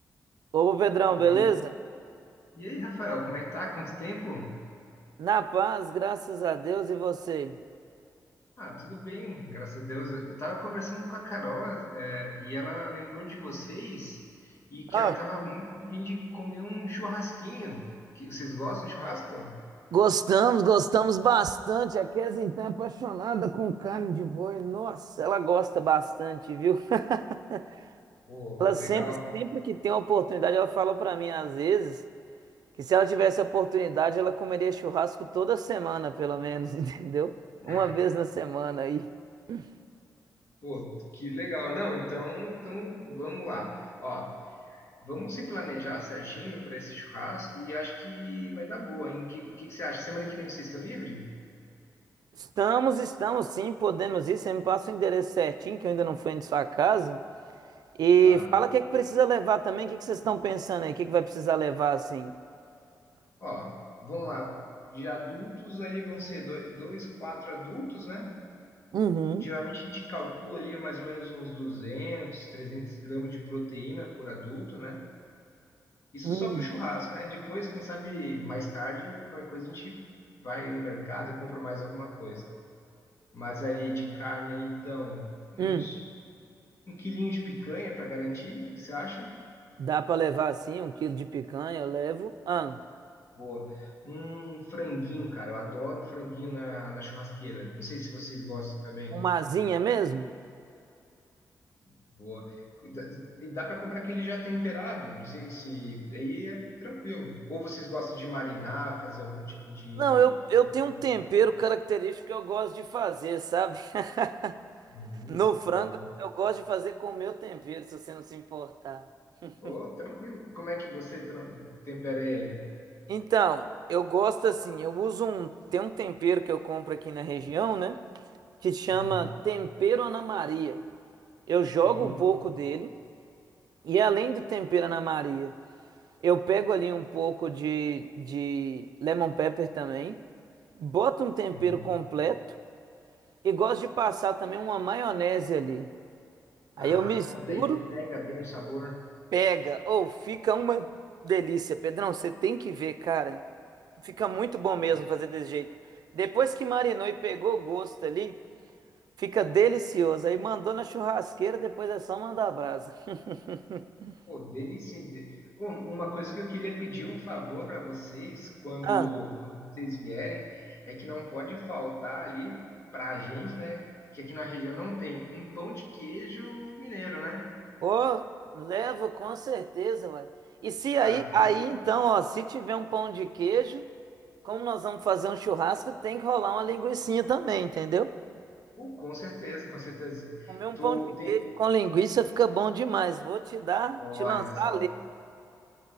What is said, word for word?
Ô Pedrão, beleza? E aí, Rafael, como é que tá? Quanto tempo? Na paz, graças a Deus e você? Ah, tudo bem, graças a Deus. Eu tava conversando com a Carol, é, e ela lembrou de vocês e que ela Ah, tava muito a fim de comer um churrasquinho. Que vocês gostam de churrasco? gostamos, gostamos bastante. A Kesin tá apaixonada com carne de boi. Nossa, ela gosta bastante, viu? Ela Pô, sempre, legal. sempre que tem uma oportunidade, ela fala pra mim às vezes que se ela tivesse a oportunidade, ela comeria churrasco toda semana, pelo menos, entendeu? Uma vez na semana aí. Pô, que legal. Não, então, então vamos lá. Ó, vamos se planejar certinho para esse churrasco e acho que vai dar boa, hein? O que, que, que você acha? Semana que vem você está livre? Estamos, estamos sim, podemos ir. Você me passa o endereço certinho, que eu ainda não fui em sua casa. E fala o que é que precisa levar também, o que é que vocês estão pensando aí, o que é que vai precisar levar assim. Ó, vamos lá. De adultos aí vão ser dois, dois, quatro adultos, né? Uhum. Geralmente a gente calcula ali mais ou menos uns duzentos, trezentos gramas de proteína por adulto, né? Isso só pro Uhum. churrasco, né? Depois, quem sabe, mais tarde, qualquer coisa a gente vai no mercado e compra mais alguma coisa. Mas aí de carne, então, Hum. uns, um quilinho de picanha para garantir, o que você acha? Dá pra levar assim, um quilo de picanha, eu levo. Ah, Pô, um franguinho, cara, eu adoro franguinho na, na churrasqueira. Não sei se vocês gostam também. uma asinha mesmo? Pô, e dá, e dá pra comprar aquele já temperado, não sei se. Daí é tranquilo. Ou vocês gostam de marinar, fazer algum tipo Não, de. eu, eu tenho um tempero característico que eu gosto de fazer, sabe? No frango, eu gosto de fazer com o meu tempero, se você não se importar. Pô, tranquilo. Como é que você tra- tempera ele? Então, eu gosto assim, eu uso um, tem um tempero que eu compro aqui na região, né? Que chama tempero Ana Maria. Eu jogo um pouco dele e além do tempero Ana Maria, eu pego ali um pouco de, de lemon pepper também, boto um tempero completo e gosto de passar também uma maionese ali. Aí eu Ah, daí misturo. pega bem o sabor. Pega, ou fica uma delícia, Pedrão. Você tem que ver, cara. Fica muito bom mesmo fazer desse jeito. Depois que marinou e pegou o gosto ali, fica delicioso. Aí mandou na churrasqueira, depois é só mandar a brasa. Pô, delícia. Bom, uma coisa que eu queria pedir um favor para vocês Ah, quando vocês vierem é que não pode faltar ali pra gente, né? Que aqui na região não tem um pão de queijo mineiro, né? ô, levo com certeza, vai. E se aí, Ah, aí então, ó, se tiver um pão de queijo, como nós vamos fazer um churrasco, tem que rolar uma linguicinha também, entendeu? pô, com certeza, com certeza. Comer um pão de Tô, queijo tem, com linguiça fica bom demais. Vou te dar, te lançar a nossa, lei.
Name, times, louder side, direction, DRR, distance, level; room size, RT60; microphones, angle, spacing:
voice 1, 0.5-1.7 5.2-7.6 14.9-15.1 19.9-27.6 28.6-29.1 29.3-32.0 32.8-37.3 37.6-39.1 39.5-39.6 52.6-57.2 58.0-62.3 68.9-69.4 76.2-76.7 85.6-85.9 89.8-92.8 99.1-100.3 110.0-114.6 115.3-119.0 119.4-119.7 123.1-128.0 128.6-130.8 131.5-132.9 133.8-135.5 136.2-140.2 140.8-142.4 143.4-145.9 146.8-147.8 149.3-150.9 151.2-153.4 154.0-155.7 156.1-158.3 159.2-164.2 168.8-169.1 177.8-178.3 178.5-180.3 180.6-183.9 184.4-188.1 190.5-191.0 191.3-194.9, right 8 dB, 80° right, 12 dB, 0.6 m, -27 dB
voice 2, 1.1-1.5 2.5-4.6 8.6-19.6 28.3-29.3 37.6-37.9 40.6-51.3 58.2-58.6 63.4-68.3 69.4-75.0 76.1-80.0 80.4-82.5 83.3-86.0 86.9-89.4 93.4-99.3 102.2-102.6 102.8-110.3 110.6-110.7 114.9-115.4 115.7-116.1 119.6-122.7 128.9-129.3 131.8-132.2 141.5-142.0 146.8-149.1 154.8-154.9 164.3-172.7 172.9-173.8 174.1-177.5 181.0-181.8 188.8-191.4 194.0-194.9, left 1 dB, 40° left, -2 dB, 2.6 m, -37 dB
22.0 x 9.3 x 4.1 m, 2.7 s
wide cardioid pair, 150°, 7 cm